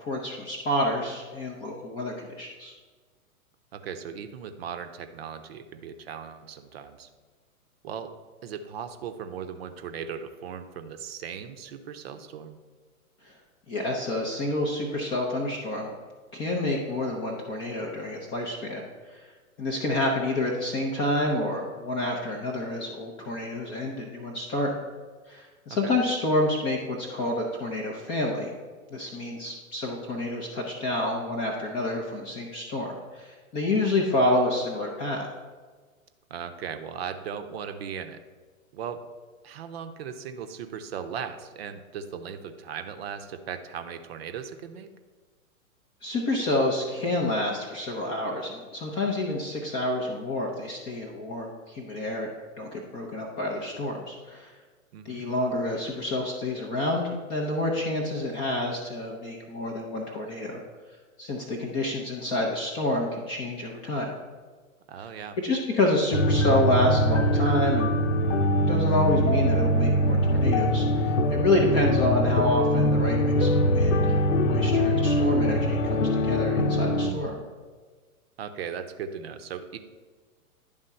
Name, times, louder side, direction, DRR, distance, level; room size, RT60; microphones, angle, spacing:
voice 1, 0.0-2.7 13.2-13.3 13.7-16.0 16.3-19.2 19.6-24.7 25.3-28.6 28.9-35.3 46.0-54.5 55.0-60.6 61.2-64.1 65.4-67.9 68.7-74.2 74.5-77.4, left 1 dB, 15° left, -1 dB, 0.4 m, -28 dB
voice 2, 3.7-7.1 7.8-8.1 8.4-12.6 25.8-25.9 36.3-38.2 38.7-39.0 39.4-44.9 54.9-55.2 64.9-65.4 78.4-79.8, right 7 dB, 45° right, 9 dB, 0.7 m, -37 dB
sound 1, 66.1-77.1, equal, 60° left, 0.9 m, -23 dB
10.5 x 3.6 x 5.4 m, 1.4 s
figure-of-eight pair, 110°, 43 cm